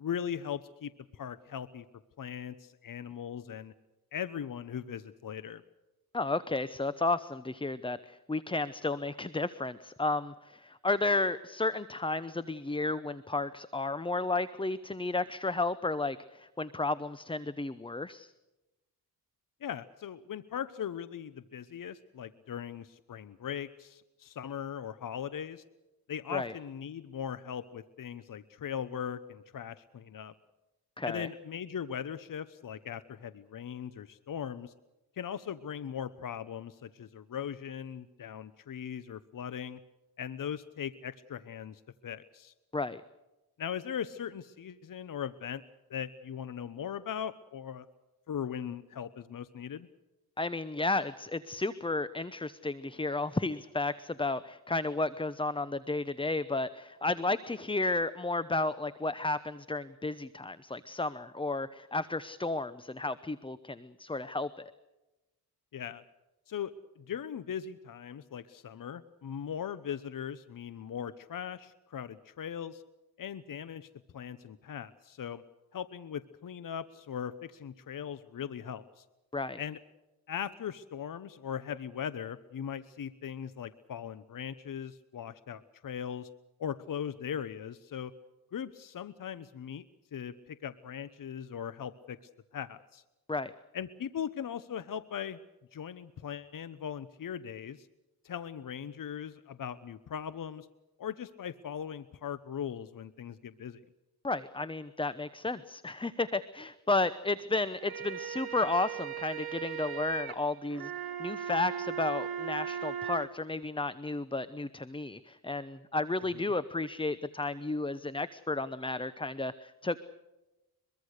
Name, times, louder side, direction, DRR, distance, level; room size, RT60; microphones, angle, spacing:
voice 1, 0.0-1.9 2.2-3.7 4.1-5.6 19.6-25.6 26.1-30.3 31.0-34.7 35.2-39.8 40.2-42.5 43.6-45.6 45.9-47.9 48.3-49.9 65.7-66.0 66.5-72.8 73.2-73.9 74.1-75.4 75.7-79.0 79.6-79.8 80.3-86.3 86.6-88.1 88.5-89.8 90.1-92.2 92.5-93.0 93.7-95.4 95.7-97.9 98.2-100.7 101.0-103.8, left 8 dB, 55° left, 14 dB, 1.0 m, -39 dB
voice 2, 6.1-18.3 26.3-26.5 31.0-31.3 42.7-43.0 50.4-64.7 79.3-79.6 93.3-93.5 104.2-120.0, left 2 dB, 15° left, 15 dB, 0.8 m, -33 dB
sound 1, 107.7-113.2, right 8 dB, 65° right, 1.9 m, -38 dB
23.5 x 23.0 x 6.6 m, 1.0 s
cardioid pair, 90°, 38 cm